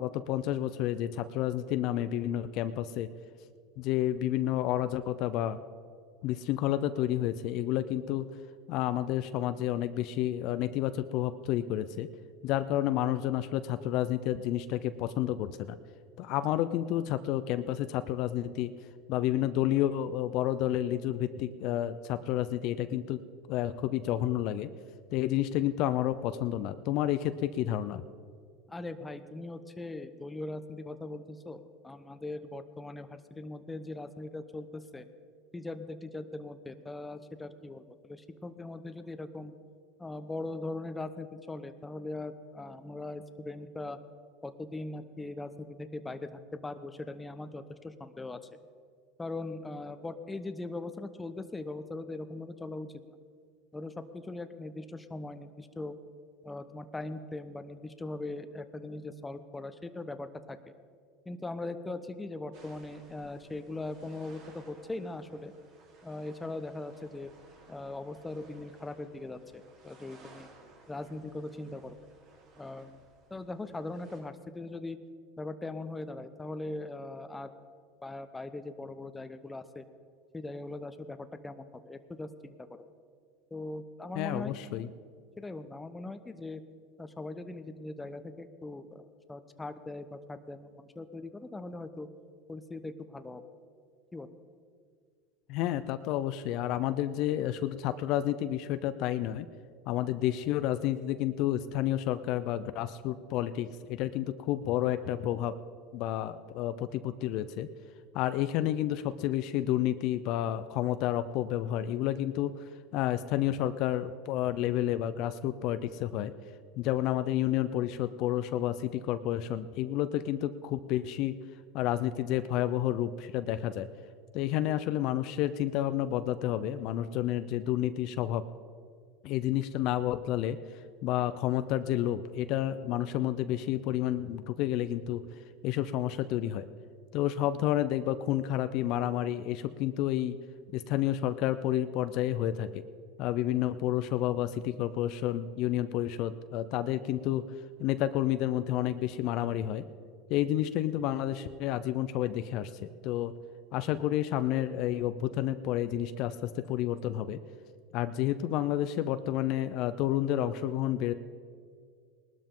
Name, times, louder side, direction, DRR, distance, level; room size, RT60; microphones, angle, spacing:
voice 1, 0.0-3.1 3.8-5.6 6.2-8.2 8.7-12.1 12.4-15.8 16.2-18.7 19.1-23.2 23.5-24.7 25.1-28.0 84.1-84.9 95.5-99.5 99.9-105.5 105.9-107.7 108.1-112.6 112.9-116.3 116.8-121.3 121.7-123.9 124.3-128.4 129.2-130.6 131.0-135.2 135.6-136.6 137.1-140.4 140.7-142.8 143.2-147.4 147.8-149.8 150.3-153.3 153.7-157.4 157.9-161.1, left 12 dB, 60° left, 12 dB, 0.5 m, -30 dB
voice 2, 28.7-35.0 35.5-39.5 40.0-44.0 44.4-48.4 49.2-53.0 53.7-55.9 56.4-60.6 61.3-65.5 66.0-67.3 67.7-70.5 70.9-72.0 72.6-73.0 73.3-75.0 75.4-77.6 78.0-79.8 80.3-82.8 83.5-84.8 85.4-86.6 87.0-92.1 92.5-93.4 94.1-94.3, left 2 dB, 10° left, 9 dB, 0.8 m, -40 dB
sound 1, 62.5-74.2, right 3 dB, 60° right, 3.7 m, -59 dB
19.0 x 12.5 x 3.8 m, 2.1 s
supercardioid pair, 110°, 0 cm